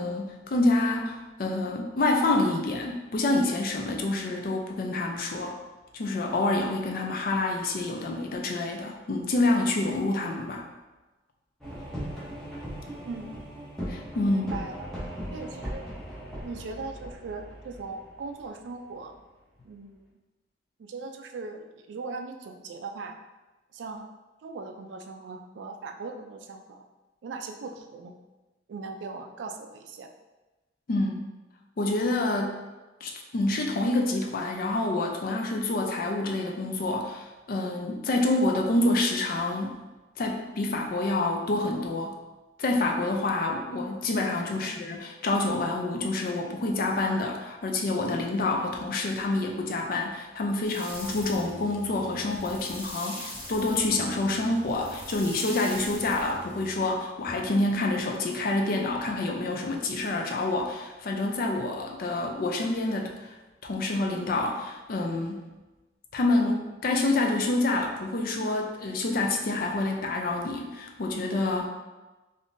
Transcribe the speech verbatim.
呃更加呃外放了一点，不像以前什么就是都不跟他们说，就是偶尔也会跟他们哈拉一些有的没的之类的，嗯，尽量的去融入他们吧。嗯，明白了。并且，你觉得就是这种工作生活，嗯，你觉得就是如果让你总结的话，像中国的工作生活和法国的工作生活有哪些不同？你能给我告诉我一些？嗯，我觉得，嗯，是同一个集团，然后我同样是做财务之类的工作，嗯，在中国的工作时长在比法国要多很多。在法国的话，我基本上就是朝九晚五，就是我不会加班的，而且我的领导和同事他们也不加班，他们非常注重工作和生活的平衡，多多去享受生活。就是你休假就休假了，不会说我还天天看着手机，开着电脑看看有没有什么急事儿找我。反正在我的我身边的同事和领导，嗯，他们该休假就休假了，不会说呃休假期间还会来打扰你。我觉得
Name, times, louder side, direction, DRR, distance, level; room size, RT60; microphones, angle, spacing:
voice 1, 0.0-5.6 5.9-10.7 13.9-14.5 30.9-31.2 31.8-32.6 33.0-39.8 40.2-42.2 42.6-63.3 63.6-65.5 66.1-71.7, left 2 dB, 50° left, 2 dB, 0.4 m, -27 dB
sound 1, 11.6-19.1, equal, ahead, 0.8 m, -39 dB
voice 2, 13.0-13.3 14.2-14.9 15.3-15.9 16.4-19.1 19.6-20.1 20.8-23.2 23.7-24.1 24.4-26.9 27.2-28.1 28.7-30.1 44.4-44.8, right 4 dB, 75° right, 5 dB, 0.3 m, -39 dB
sound 2, 50.6-57.0, left 1 dB, 30° left, 0.9 m, -42 dB
3.6 x 2.6 x 2.5 m, 1.1 s
head